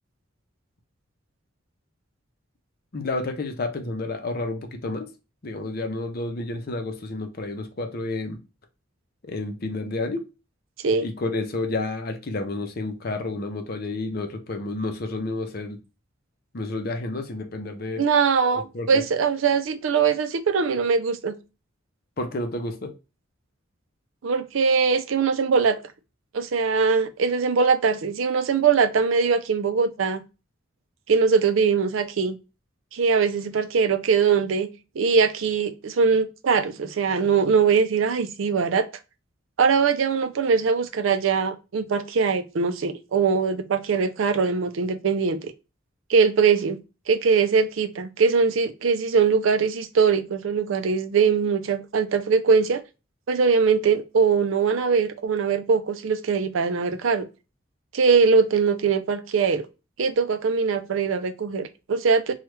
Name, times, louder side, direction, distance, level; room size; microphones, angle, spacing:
voice 1, 2.9-5.1 5.4-8.4 9.2-10.2 11.0-15.8 16.5-18.0 18.7-18.9 22.2-22.9, left 2 dB, 45° left, 0.6 m, -30 dB
voice 2, 18.0-21.3 24.2-25.8 26.3-30.2 31.1-32.4 32.9-34.7 35.0-38.9 39.6-45.4 46.1-46.8 47.1-52.8 53.3-57.2 57.9-59.7 60.0-62.3, right 5 dB, 75° right, 0.4 m, -21 dB
3.1 x 2.3 x 3.1 m
head